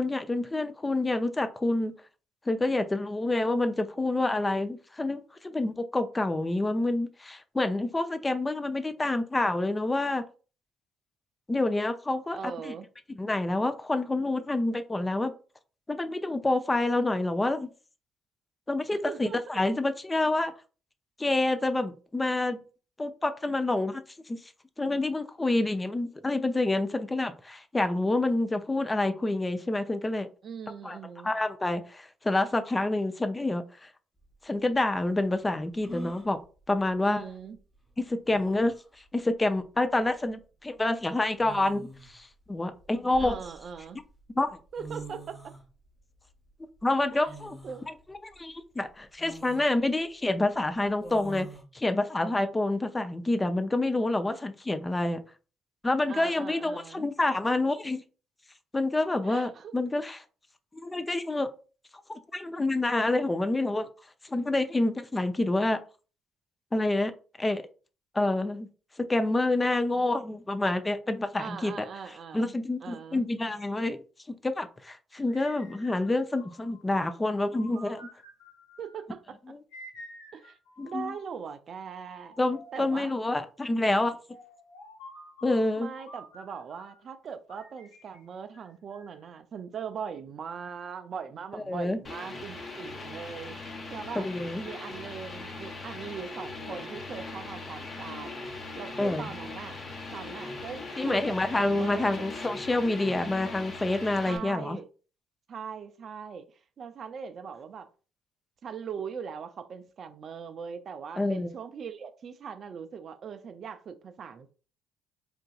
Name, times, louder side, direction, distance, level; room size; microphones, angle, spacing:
voice 1, 0.0-1.9 2.5-10.2 11.5-12.4 12.6-12.7 13.1-15.3 15.9-17.7 18.7-20.5 21.2-22.6 23.0-24.0 24.3-24.4 24.8-30.3 30.8-31.0 31.2-33.9 34.4-36.4 36.7-37.2 38.0-38.7 39.1-43.4 44.4-44.5 46.8-47.6 47.9-51.5 51.7-55.2 55.8-58.0 58.7-60.2 60.7-61.5 62.1-63.9 64.2-65.8 66.7-67.6 68.1-68.7 69.0-71.7 72.3-74.0 74.4-78.1 80.8-81.1 82.4-84.2 85.4-85.9 91.5-92.0 94.2-94.7 99.0-99.3 101.0-104.8 111.2-111.5, left 2 dB, 20° left, 0.5 m, -28 dB
voice 2, 12.3-12.9 18.9-19.4 25.5-25.7 30.4-31.3 37.0-37.6 43.2-44.0 44.7-45.5 47.1-47.3 47.6-47.9 56.1-57.1 59.2-59.7 71.4-72.5 72.8-73.2 78.8-79.4 80.3-80.6 80.8-82.3 82.7-83.1 85.8-94.3 94.6-98.4 98.8-99.8 100.1-102.3 104.2-104.9 105.5-106.5 106.8-107.9 108.6-114.5, right 6 dB, 55° right, 0.4 m, -40 dB
sound 1, 34.2-34.3 35.8-36.3 37.8-37.9 38.3-38.8 40.1-40.3 41.4-42.2 42.8-43.8 44.5-44.6 44.8-45.6 47.3-47.9 48.4-48.5 49.2-49.7 51.0-51.6, right 2 dB, 5° left, 1.0 m, -43 dB
sound 2, 75.3-76.9 77.5-79.0 79.7-81.3 82.0-83.2 84.3-87.0 87.5-89.3, equal, 80° left, 0.8 m, -51 dB
sound 3, 92.0-104.4, left 3 dB, 45° left, 1.0 m, -40 dB
3.6 x 2.5 x 2.4 m
hypercardioid pair, 50°, 0 cm